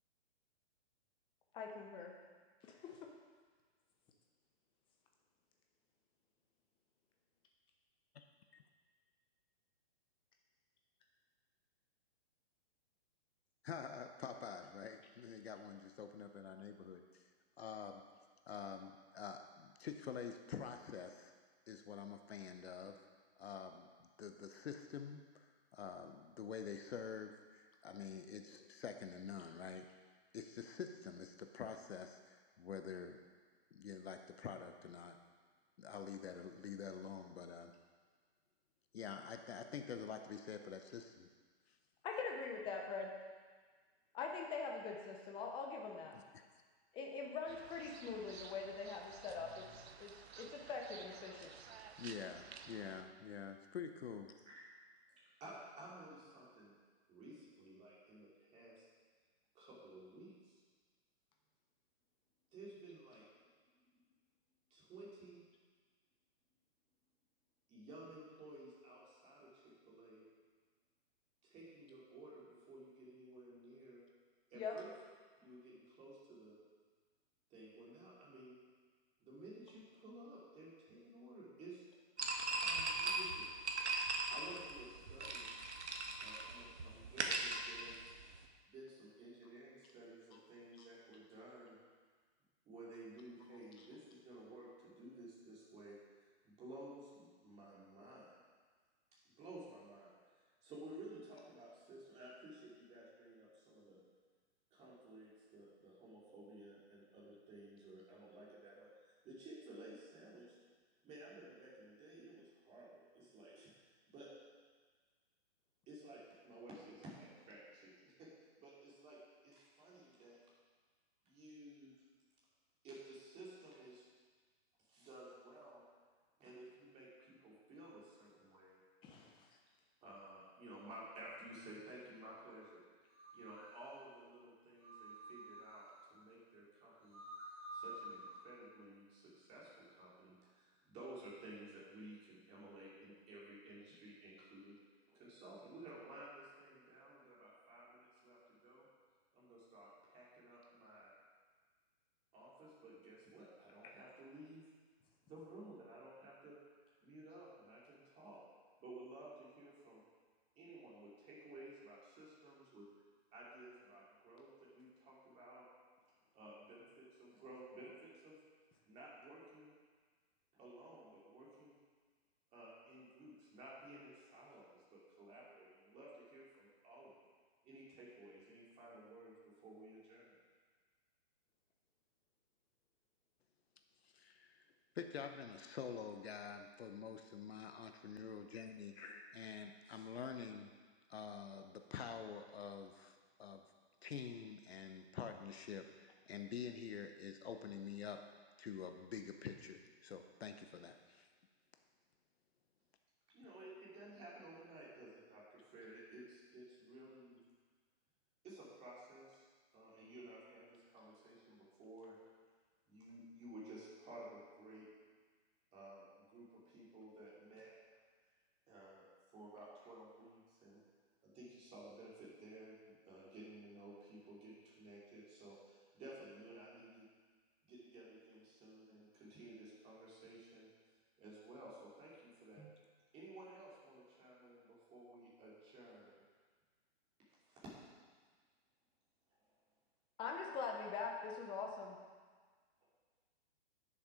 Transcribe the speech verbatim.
I concur. Popeyes, right? They got one just opened up in our neighborhood. Um, um, uh, Chick-fil-A's process is what I'm a fan of. Um, the the system, um, the way they serve, I mean, it's second to none, right? It's the system, it's the process, whether you like the product or not. I'll leave that leave that alone. But uh, yeah, I, th- I think there's a lot to be said for that system. I can agree with that, Fred. I think they have a good system. I'll, I'll give them that. It, it runs pretty smoothly the way that they have it set up. It's it's, it's effective and efficient. Yeah, yeah, yeah. It's pretty cool. I, I noticed something recently, like in the past couple of weeks. There's been like twenty young employees outside of Chick-fil-A taking your order before you get anywhere near. At yep. first, you were getting close to the thing. Well, now, I mean, the minute you pull up, they're taking orders. It's amazing. I want to do a study. Uh, I'm, I'm there. Did some engineering studies of things that were done where they knew, hey, this is going to work to do this this way. Blows my mind. Blows my mind. So we're really talking about system. I appreciate you guys bringing up some of the conflicts, the, the homophobia and other things, or I don't like it that much. The Chick-fil-A sandwich, man, I remember back in the day, it was horrible. It's like, but it's like, my wife says it's like crack chicken. But it's like, it's funny that you, if the system is done well, and if you make people feel a certain way, uh, you know, my, after you say, thank you, my pleasure, you know, all of the little things they figured out to make their company such an incredibly successful company, those are things that we can emulate in every industry, including consulting. We're going to wind this thing down. We've got about five minutes left to go. I'm going to start packing up my office, but guess what? I don't have to leave the room, and I don't have to mute up, and I can talk. But would love to hear from anyone with takeaways about systems, with ideas about growth that we've talked about, uh, benefits of growth, benefits of not working alone, but working uh, in groups, not being in silos, but collaborating. I'd love to hear from all of you. Any takeaways, any final words before we adjourn? Victor, I've been a solo guy for most of my entrepreneurial journey, and I'm learning uh, the power of, of team and partnership, and being here is opening me up to a bigger picture. So thank you for that. You know, it, it doesn't happen overnight, does it, Doctor Fred? It, it's it's really, it's a process, uh, and you and I have had this conversation before. You you were just part of a great uh, group of people that met uh, for about twelve weeks, and I think you saw the benefit there, uh, getting to know people, getting connected. So definitely, you and I need to get together again soon and continue this conversation as well. So thank you for that. Anyone else want to chime in before we adjourn? I'm just glad to be back. This was awesome.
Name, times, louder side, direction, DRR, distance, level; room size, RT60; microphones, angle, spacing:
voice 1, 1.5-2.1 2.6-3.1 42.0-43.1 44.1-46.1 46.9-49.7 50.0-51.5 74.6-74.7 129.0-129.3 189.0-189.2 232.6-232.7 240.2-242.0, left 5 dB, 15° left, 2 dB, 0.9 m, -44 dB
voice 2, 13.6-17.3 17.6-18.0 18.5-21.3 21.7-23.0 23.4-29.9 30.3-33.2 33.7-35.2 35.8-37.7 38.9-41.3 41.7-41.8 46.1-46.4 49.4-49.5 52.0-54.3 184.0-184.7 184.9-188.9 189.3-190.7 191.1-193.6 194.0-198.2 198.6-201.3, left 7 dB, 65° left, 7 dB, 0.9 m, -48 dB
sound 1, 47.5-53.0, right 6 dB, 65° right, 0.8 m, -55 dB
voice 3, 55.4-56.8 57.1-58.9 59.5-60.6 62.5-63.3 63.7-63.9 64.7-65.5 67.7-70.2 71.4-74.0 74.5-74.9 75.4-76.5 77.5-78.6 79.2-81.8 82.6-83.5 84.3-85.5 86.2-88.1 88.6-91.8 92.6-98.3 99.4-104.0 104.7-110.6 111.0-114.3 115.9-118.3 118.6-119.2 119.4-120.4 121.2-121.9 122.8-124.0 124.9-125.8 126.4-128.8 130.0-132.8 133.3-137.2 137.7-144.8 145.1-148.9 149.3-151.1 152.3-154.6 155.2-156.6 157.0-158.4 158.8-160.0 160.6-162.9 163.3-165.7 166.3-168.4 168.8-169.7 170.5-171.8 172.5-177.3 177.6-180.4 203.3-207.4 208.4-209.5 209.7-212.2 212.9-214.9 215.7-217.7 218.7-220.8 221.2-227.1 227.6-230.7 231.2-232.6 233.1-236.2 237.3-237.7, right 1 dB, 20° right, -6 dB, 2.9 m, -56 dB
sound 2, 82.2-88.4, right 3 dB, 90° right, 1.5 m, -40 dB
sound 3, 133.1-133.8 134.8-136.0 137.0-138.4, right 1 dB, 5° right, 2.8 m, -51 dB
10.0 x 6.9 x 5.0 m, 1.5 s
hypercardioid pair, 145°, 33 cm